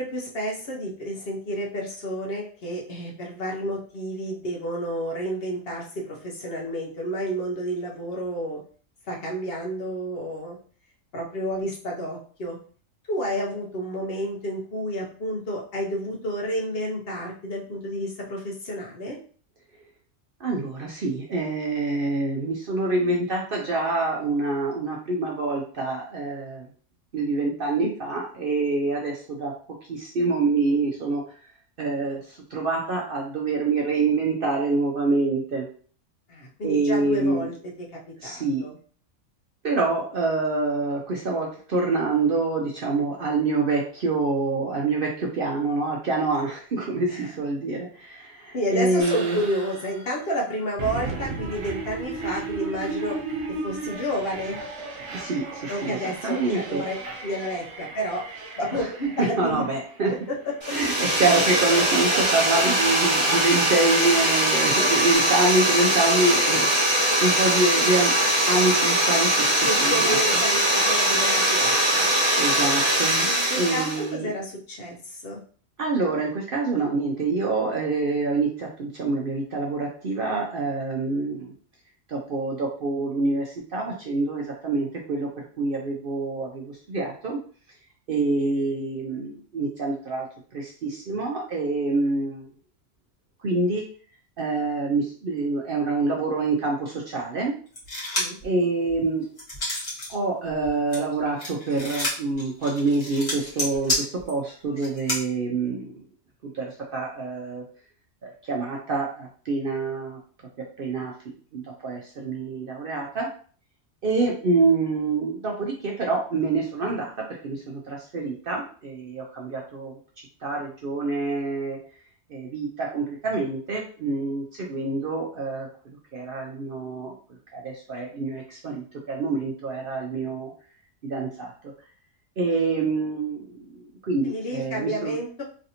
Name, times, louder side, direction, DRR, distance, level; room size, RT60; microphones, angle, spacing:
voice 1, 0.0-8.6 9.1-10.6 11.1-12.6 13.1-19.2 36.3-37.7 38.2-38.8 47.1-47.3 48.5-53.2 53.6-54.6 55.7-58.2 58.6-59.6 60.1-60.2 64.8-64.9 69.6-72.1 73.2-75.4 98.2-98.4 134.2-135.4, equal, 55° left, -2 dB, 0.8 m, -30 dB
voice 2, 20.4-26.7 27.1-29.5 29.9-31.2 31.8-32.2 32.5-35.6 36.6-37.5 38.2-38.6 39.6-49.4 55.1-56.0 56.2-56.9 58.7-58.9 59.4-60.1 60.7-70.2 72.4-74.3 75.8-81.5 82.1-87.4 88.1-90.3 90.5-92.5 93.4-93.8 94.4-97.5 98.4-99.3 100.1-106.0 106.4-107.6 108.2-110.2 110.8-111.1 111.5-113.3 114.0-117.1 117.4-119.9 120.4-121.8 122.3-127.1 127.5-130.5 131.0-131.5 132.4-135.1, right 3 dB, 55° right, -1 dB, 0.6 m, -26 dB
sound 1, 49.0-65.1, right 3 dB, 80° right, 1.1 m, -35 dB
sound 2, 60.6-74.1, right 1 dB, 20° right, 1.1 m, -22 dB
sound 3, 97.8-98.4 98.9-100.1 100.5-105.2, left 1 dB, 25° left, 1.2 m, -30 dB
3.2 x 2.6 x 2.7 m, 0.43 s
omnidirectional pair, 1.4 m